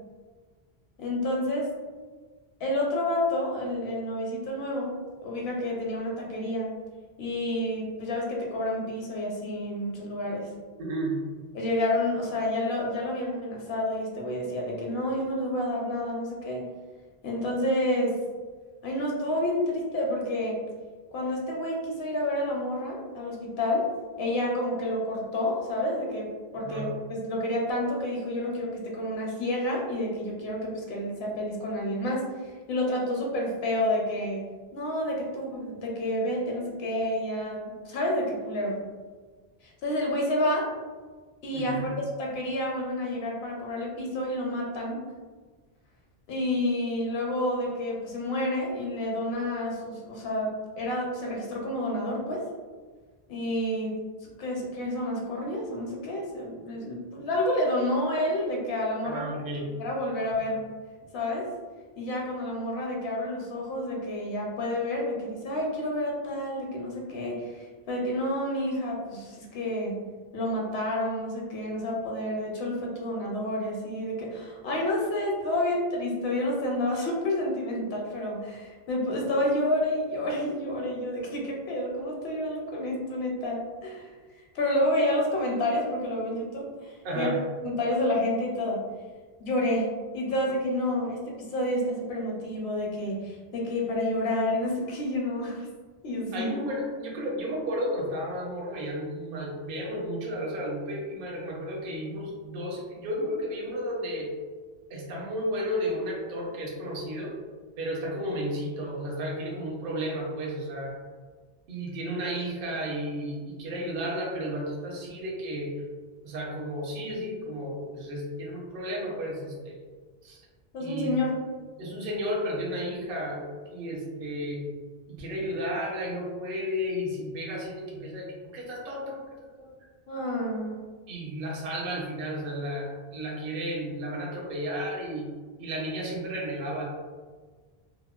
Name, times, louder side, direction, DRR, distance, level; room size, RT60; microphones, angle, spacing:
voice 1, 1.0-1.7 2.6-4.9 5.2-6.7 7.2-10.5 11.5-16.7 17.2-18.1 18.8-20.6 21.1-23.9 24.2-26.3 26.5-34.4 34.7-38.8 39.6-40.7 41.4-45.0 46.3-50.5 50.8-52.4 53.3-53.9 54.4-59.2 59.8-60.6 61.1-61.5 62.0-70.0 70.3-84.1 84.4-87.3 87.6-88.8 89.4-95.7 96.0-96.5 120.7-121.3 130.1-130.8, left 1 dB, 80° left, -2 dB, 0.9 m, -29 dB
voice 2, 10.8-11.2 26.7-26.9 41.5-41.9 59.0-59.7 60.3-60.4 87.0-87.4 96.3-104.3 104.9-107.3 107.8-111.0 111.7-115.7 116.2-119.8 120.2-120.4 120.8-121.2 121.8-124.7 125.1-129.3 129.6-129.7 131.1-135.3 135.6-136.8, equal, 65° right, -3 dB, 0.8 m, -33 dB
2.8 x 2.1 x 2.3 m, 1.4 s
omnidirectional pair, 1.0 m